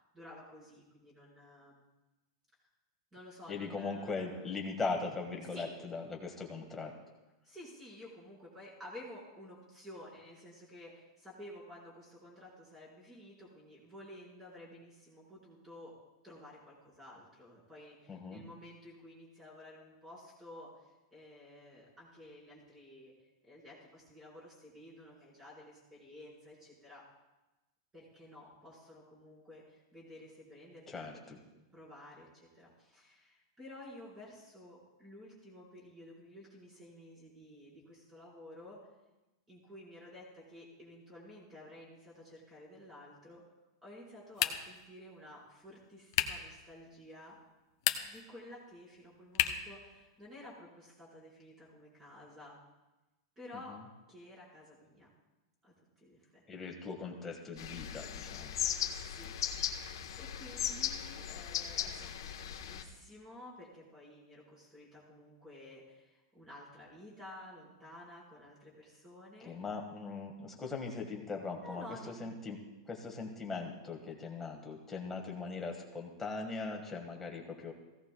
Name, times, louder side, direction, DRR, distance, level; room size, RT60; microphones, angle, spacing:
voice 1, 0.1-1.8 3.1-4.4 5.5-5.7 7.4-15.9 16.2-20.7 21.1-23.1 23.4-27.0 27.9-38.8 39.5-43.4 43.8-47.4 48.0-52.6 53.4-53.8 54.1-55.1 55.6-55.7 56.0-56.4 59.0-59.3 60.2-69.5 71.6-72.3, left 1 dB, 15° right, -5 dB, 5.0 m, -52 dB
voice 2, 3.5-6.9 18.1-18.4 30.9-31.4 56.5-58.5 69.4-71.9 72.2-72.6 72.9-77.7, left 4 dB, 10° left, 0 dB, 1.8 m, -40 dB
sound 1, 44.3-44.8 46.1-46.5 47.7-48.3 49.3-49.7, left 12 dB, 60° left, 0.9 m, -32 dB
sound 2, 57.6-62.8, left 9 dB, 85° left, 1.3 m, -37 dB
19.0 x 16.0 x 2.4 m, 1.1 s
supercardioid pair, 165°, 2 cm